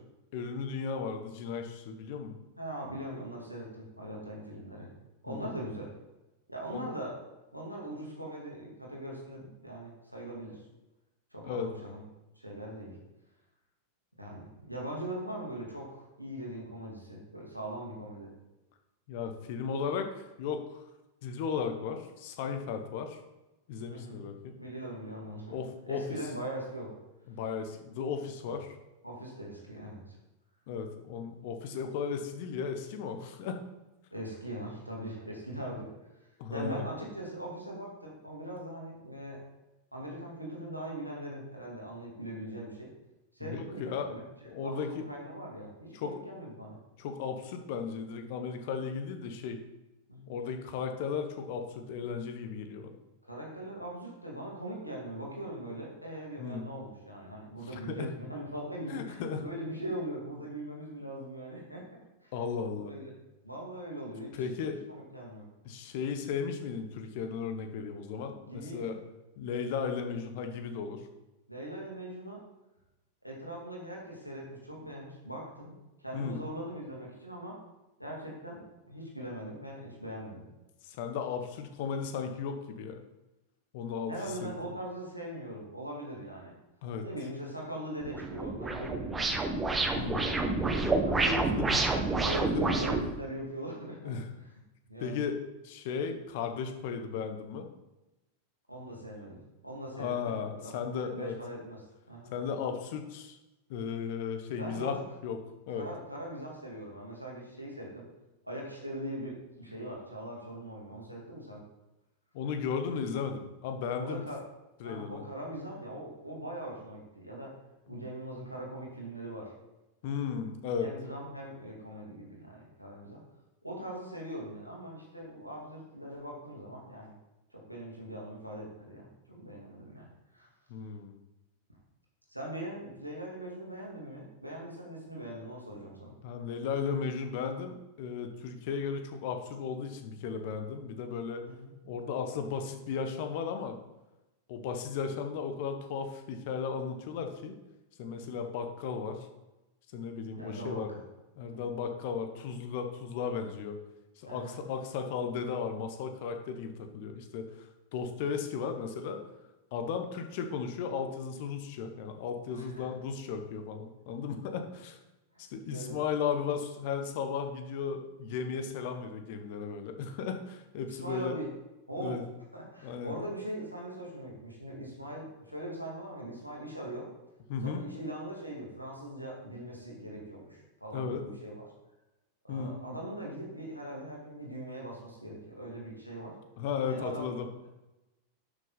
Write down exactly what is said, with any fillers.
Ölümlü Dünya vardı. Cinayet Süsü biliyor musun? Ha, biliyorum, onları seyrettim. Ali Atay'ın filmleri. Hı hı. Onlar da güzel. Ya onlar On, da onlar da ucuz komedi kategorisinde yani sayılabilir. Çok evet. abartmış ama şeyler değil. Yani yabancıların var mı böyle çok iyi dediğin komedisi? Böyle sağlam bir komedi. Ya film olarak yok. Dizi olarak var. Seinfeld var. İzlemişsindir belki. Biliyorum biliyorum onu. Of, Office. Eskiden bayağı eski o. Bayağı eski. The Office var. Office de eski evet. Evet. On, Office o kadar eski değil ya. Eski mi o? Eski ya. Tabii eski tabii. Yani ben açıkçası Office'e baktım. O biraz daha hani e, Amerikan kültürünü daha iyi bilenlerin herhalde anlayıp gülebileceği bir şey. Yok ya. Şey, oradaki var ya, hiç çok çok absürt bence. Direkt Amerika ile ilgili değil de şey. Oradaki karakterler çok absürt, eğlenceli gibi geliyor bana. Karakterler absürt de bana komik gelmiyor. Bakıyorum böyle, eee diyorum hmm. ne olmuş yani. Hani burada gülmemiz falan böyle bir şey oluyor. Burada gülmemiz mi lazım yani? Allah Allah. Öyle. Vallahi öyle oluyor. Peki şeyi sevmiş miydin? Türkiye'den örnek vereyim o zaman. Kimi? Mesela Leyla ile Mecnun gibi de olur. Leyla ile Mecnun'u etrafındaki herkes seyretmiş, çok beğenmiş. Baktım. Kendimi hmm. zorladım izlemek için ama gerçekten hiç gülemedim ve hiç beğenmedim. Sende absürt komedi sanki yok gibi ya. Onu al. Herhalde ben o tarzı sevmiyorum. Olabilir yani. Evet. Ne bileyim işte sakallı dede çıkıyor. Peki şey Kardeş Payı'nı beğendin mi? Onu da sevmedim. Onu da sevmedim. Ha, sen de evet. Sen de absürt e, şey ben mizah yok. Evet. Kara, kara mizah seviyorum ben. Mesela bir şeyi sevdim. Ayak İşleri diye bir şey var. Çağlar Çorumlu oynuyor. Onu seyrettin mi sen? Onu gördüm de izlemedim. Ama beğendim. O, o kara mizah ya o, o bayağı hoşuma gitti. Ya da bu Cem Yılmaz'ın kara komik filmleri var. Hmm, evet. Hem dram hem e, komedi gibi yani kara mizah. O tarzı seviyorum yani ama işte bu absürtlere baktığım zaman yani çok benim için bir anlam ifade etmedi yani. Çok beğenmedim yani. Hmm. Sen beğen, Leyla ile Mecnun'u beğendin mi? Beğendiysen nesini beğendin onu soracağım sana. Ben Leyla ile Mecnun'u beğendim. Ee, Türkiye'ye göre çok absürt olduğu için bir kere beğendim. Bir de böyle orada aslında basit bir yaşam var ama o basit yaşamda o kadar tuhaf hikayeler anlatıyorlar ki işte mesela bakkal var. İşte ne bileyim Erdal o şey var. Erdal Bakkal var. Tuzluğa, tuzluğa benziyor. İşte aksa, aksakal dede var. Masal karakteri gibi takılıyor. İşte Dostoyevski var mesela. Adam Türkçe konuşuyor, altyazısı Rusça. Yani altyazıdan Rusça akıyor falan. Anladın mı? İşte İsmail abi var, her sabah gidiyor gemiye selam veriyor gemilere böyle. Hepsi İsmail böyle. Abi, o, evet. Yani. Orada bir şey sahnesi hoşuma gitmiş. Şimdi İsmail, şöyle bir sahne var mıydı? İsmail iş arıyor. Sonra iş ilanında şeydi, Fransızca bilmesi gerekiyormuş falan evet. Bir şey var. Hı. Adamın da gidip bir herhalde her gün bir düğmeye basması gerekiyor. Öyle bir şey var. Ha evet yani hatırladım. Adam,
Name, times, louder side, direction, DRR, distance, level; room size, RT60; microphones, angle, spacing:
voice 1, 0.3-2.4 5.3-5.5 6.7-6.9 11.4-11.7 19.1-20.1 20.4-20.8 21.2-23.2 23.7-24.5 25.5-26.2 27.3-28.7 30.7-33.6 36.4-36.8 43.4-44.1 44.4-45.1 45.9-46.1 47.0-49.6 50.3-52.9 56.4-56.7 57.7-58.1 58.9-59.4 62.3-62.9 64.3-64.8 65.6-69.0 69.4-71.1 76.1-76.4 80.8-83.0 83.7-84.5 86.8-87.1 89.9-90.3 91.6-91.7 92.2-92.6 94.0-94.3 95.0-95.4 95.6-97.7 100.0-101.4 102.3-103.4 103.7-105.4 105.7-105.9 112.3-114.2 114.8-115.2 117.9-118.0 120.0-120.9 130.7-131.2 136.2-141.4 141.8-143.8 144.5-147.5 148.0-149.3 149.9-150.9 151.4-153.8 154.2-159.2 159.7-165.0 165.4-171.3 172.0-172.2 172.8-173.1 177.5-177.8 180.9-181.2 182.5-182.8 186.6-187.5, left 6 dB, 50° left, 6 dB, 1.4 m, -35 dB
voice 2, 2.6-4.9 5.2-5.9 6.5-7.2 7.5-10.6 11.3-12.0 12.4-13.0 14.2-18.3 23.9-24.2 24.6-25.6 25.9-26.9 28.4-28.6 29.0-30.1 34.1-35.9 36.5-39.4 39.9-42.9 43.3-44.3 44.6-46.8 50.1-50.3 53.2-61.8 62.2-62.3 62.8-63.1 63.4-64.4 64.9-65.5 68.4-68.9 71.5-72.4 73.2-75.7 76.0-77.6 78.0-78.6 78.9-80.4 84.1-86.5 87.0-94.5 94.9-95.2 98.7-99.4 99.6-102.3 104.6-104.9 105.7-108.0 108.4-111.6 114.0-114.4 114.8-117.5 117.9-119.5 120.8-123.2 123.6-127.1 127.5-130.1 130.3-130.5 132.3-136.1 141.4-141.7 150.3-151.0 151.5-151.6 154.2-154.6 162.5-162.9 164.5-164.6 165.3-165.4 165.7-166.0 171.0-171.5 171.9-172.2 172.5-177.1 177.6-181.7 182.4-186.3 186.8-187.2, right 1 dB, 90° right, -3 dB, 2.6 m, -41 dB
sound 1, 88.0-93.0, right 3 dB, 15° right, 1.2 m, -29 dB
11.5 x 6.8 x 4.2 m, 0.99 s
figure-of-eight pair, 90°, 0 cm